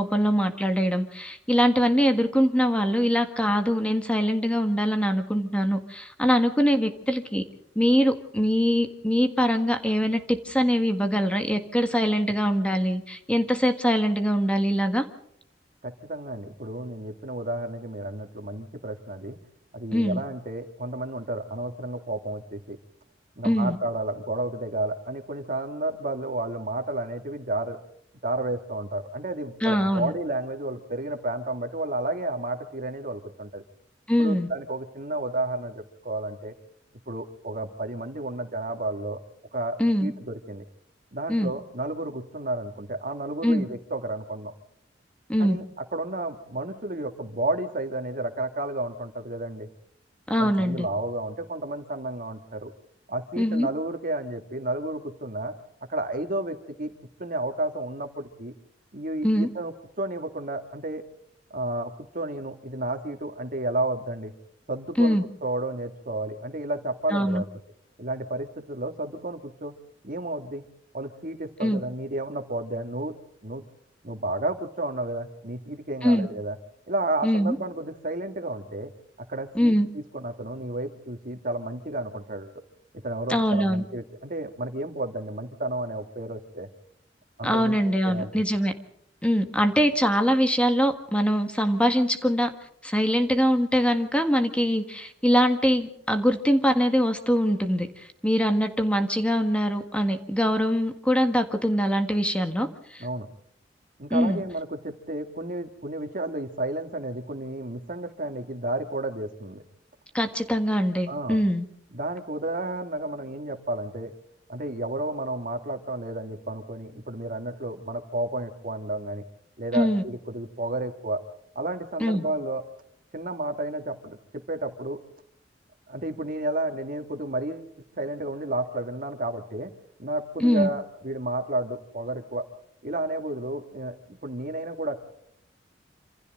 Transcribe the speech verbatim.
కోపంలో మాట్లాడేయడం. ఇలాంటివన్నీ ఎదుర్కొంటున్న వాళ్ళు ఇలా కాదు నేను సైలెంట్‌గా ఉండాలని అనుకుంటున్నాను అని అనుకునే వ్యక్తులకి మీరు మీ మీ పరంగా ఏవైనా టిప్స్ అనేవి ఇవ్వగలరా? ఎక్కడ సైలెంట్‌గా ఉండాలి? ఎంతసేపు సైలెంట్‌గా ఉండాలి ఇలాగా? ఖచ్చితంగా అండి. ఇప్పుడు నేను చెప్పిన ఉదాహరణకి మీరన్నట్లు మంచి ప్రశ్న అది. అది హ్మ్. ఎలా అంటే కొంతమంది ఉంటారు అనవసరంగా కోపం వచ్చేసి ఇంక హ్మ్. మాట్లాడాల, గొడవకు దిగాల అని కొన్ని సందర్భాల్లో వాళ్ళ మాటలనేటివి జార జారవేస్తూ ఉంటారు. అంటే అది ఆ! వాళ్ళ అవును. బాడీ లాంగ్వేజ్ వాళ్ళు పెరిగిన ప్రాంతం బట్టి వాళ్ళు అలాగే ఆ మాట తీరనేది వాళ్ళకొచ్చుంటది. ఇప్పుడు హ్మ్. దానికి ఒక చిన్న ఉదాహరణ చెప్పుకోవాలంటే, ఇప్పుడు ఒక పది మంది ఉన్న జనాభాలో ఒక హ్మ్. సీట్ దొరికింది. హ్మ్. దాంట్లో నలుగురు కూర్చున్నారనుకుంటే, ఆ నలుగురిలో హ్మ్. ఈ వ్యక్తి ఒకరనుకుందాం. హ్మ్. కానీ అక్కడున్న మనుషుల యొక్క బాడీ సైజ్ అనేది రకరకాలుగా ఉంటుంటది గదండీ! కొంతమంది అవునండి. లావుగా ఉంటే, కొంతమంది సన్నంగా ఉంటారు. ఆ సీట్ హుహు. నలుగురికే అని జెప్పి నలుగురు కూర్చున్నా, అక్కడ ఐదో వ్యక్తికి కూర్చునే అవకాశం ఉన్నప్పటికీ, ఈ హ్మ్. ఇతను కూర్చోనివ్వకుండా అంటే ఆహ్, కూర్చోనీయను ఇది నా సీటు అంటే ఎలా వద్దండి? సర్దుకొని హ్మ్. కూర్చోవడం నేర్చుకోవాలి. అంటే ఇలా చెప్పాలండి అవును. వాళ్ళకి. ఇలాంటి పరిస్థితుల్లో సర్దుకొని కూర్చో ఏమవుద్ది? వాళ్ళకి సీట్ ఇస్తావు హ్మ్. గదా! నీదేమన్నా పోద్దా? నువ్వు నువ్వు నువ్వు బాగా కూర్చో ఉన్నావు గదా! నీ సీట్‌కేం హ్మ్. కాలేదు గదా! ఇలా ఆ హుహు. సందర్భానికి కొద్దిగా సైలెంట్‌గా ఉంటే అక్కడ సీట్ హ్మ్. తీసుకున్న అతను నీ వైపు చూసి చాలా మంచిగా అనుకుంటాడు. ఇతనెవరో చాలా అవునవును. మంచి వ్యక్తి. అంటే మనకేం పోద్దండి మంచితనం అనే ఒక పేరొస్తే. అంతకుమించి అవునండి. అవును. ఇంకేముంటది? నిజమే. హ్మ్. అంటే చాలా విషయాల్లో మనం సంభాషించకుండా సైలెంట్‌గా ఉంటే గనక మనకి ఇలాంటి ఆహ్, గుర్తింపనేది వస్తూ ఉంటుంది. మీరన్నట్టు మంచిగా ఉన్నారు అని. గౌరవం కూడా దక్కుతుంది అలాంటి విషయాల్లో. అవును. ఇంకా హ్మ్. అలాగే మనకు చెప్తే కొన్ని కొన్ని విషయాల్లో ఈ సైలెన్స్ అనేది కొన్ని మిస్‌అండర్‌స్టాండింగ్‌కి దారి కూడా తీస్తుంది. ఖచ్చితంగా అండి. ఆ! హ్మ్. దానికి ఉదాహరణగా మనం ఏం జెప్పాలంటే, అంటే ఎవరో మనం మాట్లాడటం లేదని జెప్పి అనుకోని, ఇప్పుడు మీరన్నట్లు మనకు కోపం ఎక్కువ అనడం గాని, లేదా హ్మ్. వీడికి కొద్దిగా పొగరెక్కువ. అలాంటి హ్మ్. సందర్భాల్లో చిన్న మాటైనా చెప్ప చెప్పేటప్పుడు అంటే ఇప్పుడు నేనెలా అండి, నేను కొద్దిగా మరీ సైలెంట్‌గా ఉండి లాస్ట్‌లో విన్నాను కాబట్టి, నాకు కొద్దిగా హ్మ్. వీడు మాట్లాడడు, పొగరెక్కువ ఇలా అనే బదులు ఆహ్, ఇప్పుడు నేనైనా కూడా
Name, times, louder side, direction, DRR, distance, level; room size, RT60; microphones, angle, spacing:
voice 1, 0.0-7.5 7.8-15.1 19.9-20.2 23.4-23.8 29.6-30.1 34.1-34.5 39.8-40.1 41.3-41.5 43.4-43.6 45.3-45.6 50.3-50.9 53.4-53.7 59.2-59.5 65.0-65.2 67.1-67.4 71.6-71.8 76.0-76.3 77.2-77.6 79.6-79.9 83.3-83.8 87.4-88.7 89.2-92.5 92.8-103.1 104.1-104.4 110.1-111.7 119.7-120.0 122.0-122.2 130.4-130.7, equal, 5° left, 7 dB, 1.7 m, -23 dB
voice 2, 15.8-19.4 19.7-22.8 23.4-27.8 28.2-33.6 34.2-36.5 37.1-39.2 39.5-40.6 41.1-44.5 45.4-45.6 45.9-49.7 50.4-52.7 53.1-55.5 55.9-56.9 57.2-58.5 58.9-61.0 61.5-64.3 64.7-65.2 65.4-67.5 68.0-69.8 70.0-70.6 70.9-73.2 73.4-73.6 74.0-76.6 76.9-78.9 79.3-82.6 83.0-86.7 87.4-88.3 103.0-103.3 104.0-109.6 111.1-111.4 111.9-114.1 114.5-119.2 119.6-121.2 121.6-122.6 123.1-125.0 125.9-127.7 128.0-129.7 130.0-132.5 132.8-135.0, right 2 dB, 50° right, 7 dB, 2.3 m, -31 dB
27.0 x 27.0 x 3.9 m, 0.73 s
head